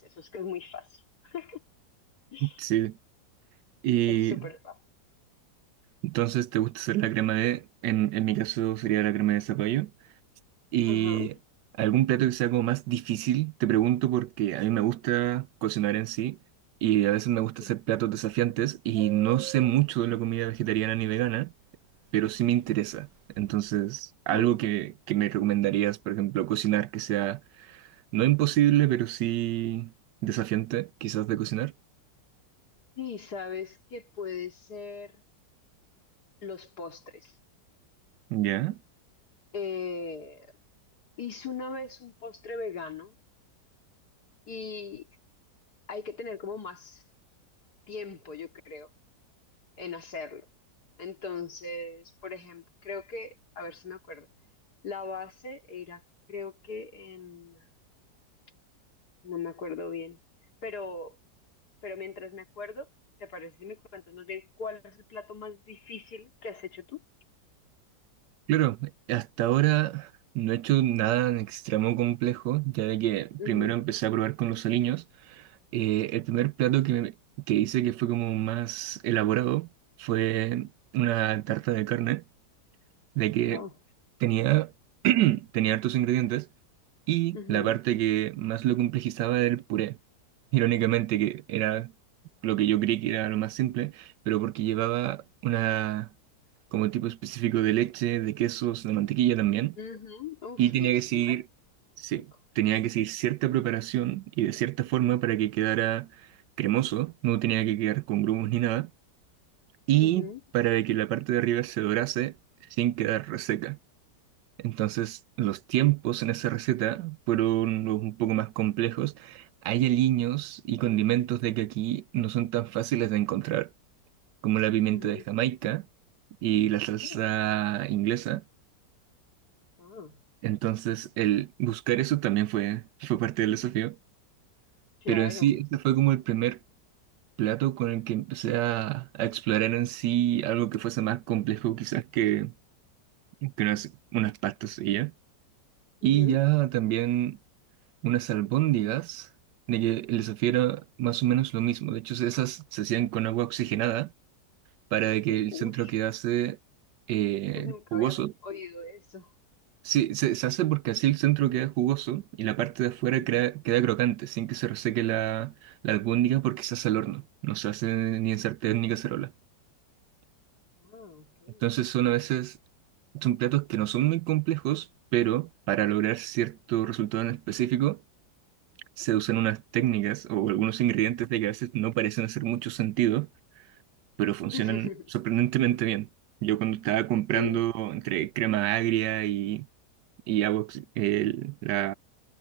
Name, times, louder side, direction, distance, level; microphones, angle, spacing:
voice 1, 0.0-1.6 2.3-2.6 4.1-4.8 10.9-11.3 17.6-17.8 24.3-24.5 33.0-35.2 36.4-37.3 39.5-40.5 41.2-43.2 44.5-45.1 45.9-47.0 47.9-48.9 49.8-50.4 51.0-54.3 54.8-56.0 56.3-57.6 59.2-60.2 60.6-61.2 61.8-62.9 63.2-67.0 73.4-73.7 83.4-83.7 87.3-87.8 99.8-101.4 110.0-110.4 124.9-125.2 127.0-127.2 129.8-130.2 135.0-135.5 146.0-146.4 155.3-155.9 157.5-159.3 163.2-163.4 170.8-171.6 184.5-185.1 187.3-187.6, left 5 dB, 65° left, 2.8 m, -39 dB
voice 2, 2.4-3.0 3.8-4.4 6.0-9.9 10.7-11.3 11.8-16.4 16.8-21.5 22.1-23.1 23.4-27.8 28.1-29.9 30.2-31.7 38.3-38.8 68.5-70.1 70.3-77.1 77.5-79.7 80.0-82.2 83.2-83.6 84.2-84.7 85.0-86.5 87.1-90.0 90.5-91.9 92.4-96.1 96.7-99.8 100.6-101.4 102.0-106.1 106.6-108.9 109.9-110.3 110.5-112.3 112.8-113.8 114.6-123.7 124.4-125.8 126.4-128.4 130.4-134.0 135.1-136.6 137.4-142.5 143.4-145.1 146.0-147.4 148.0-149.3 149.7-154.1 154.9-156.6 157.1-158.3 159.8-169.3 171.6-172.6 173.1-174.9 175.1-178.0 179.0-183.3 184.2-184.9 185.1-186.1 186.4-189.7 190.3-191.9, right 14 dB, 85° right, 1.3 m, -27 dB
Subway metro underground, 19.0-21.1 21.4-21.5 21.8-22.0 22.3-22.7 23.0-24.0, right 14 dB, 60° right, 1.3 m, -42 dB
omnidirectional pair, 1.9 m